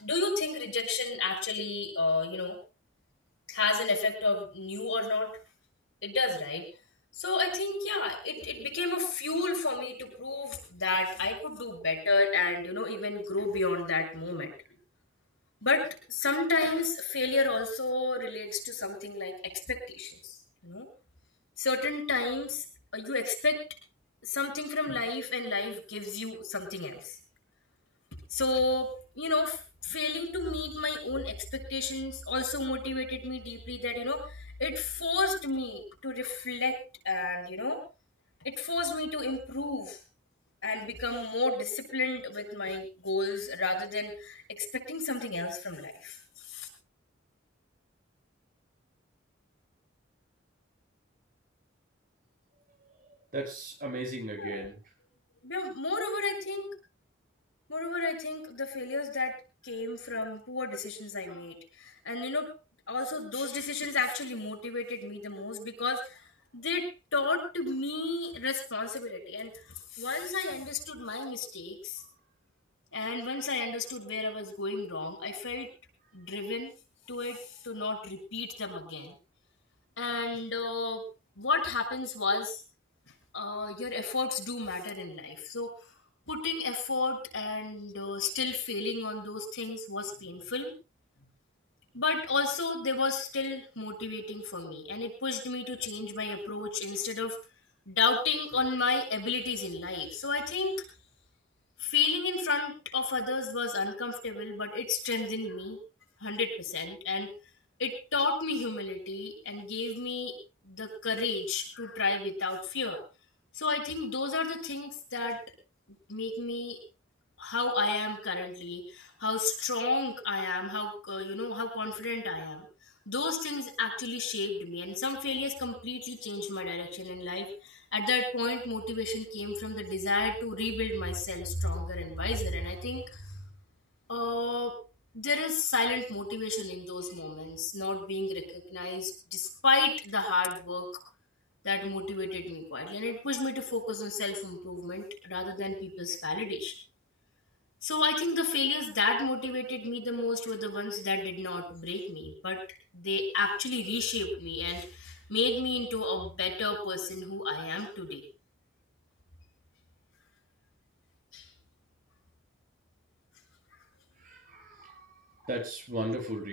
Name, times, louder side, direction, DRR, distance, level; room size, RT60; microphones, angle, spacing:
voice 1, 0.0-2.6 3.5-5.3 6.0-6.7 7.2-14.5 15.6-20.4 20.6-20.9 21.6-22.6 22.9-23.6 24.2-27.2 28.3-36.8 37.0-37.8 38.4-40.0 40.6-46.2 46.5-46.7 54.4-54.5 55.4-56.7 57.7-59.3 59.6-61.6 61.8-62.5 62.9-66.2 66.5-69.5 69.9-72.0 72.9-75.7 76.1-76.7 77.1-79.2 80.0-81.0 81.4-82.6 83.3-85.7 86.3-90.7 91.9-97.4 97.9-100.8 101.8-105.8 106.2-107.3 107.8-110.3 110.6-113.0 113.5-115.4 116.1-116.8 117.4-122.6 123.1-133.4 134.1-134.8 135.1-140.9 141.6-146.7 147.8-152.6 152.9-158.3 161.3-161.5, left 3 dB, 90° left, 2 dB, 6.9 m, -32 dB
voice 2, 53.0-54.8 164.2-166.5, right 1 dB, 45° right, 4 dB, 6.6 m, -37 dB
24.0 x 19.5 x 2.2 m, 0.32 s
head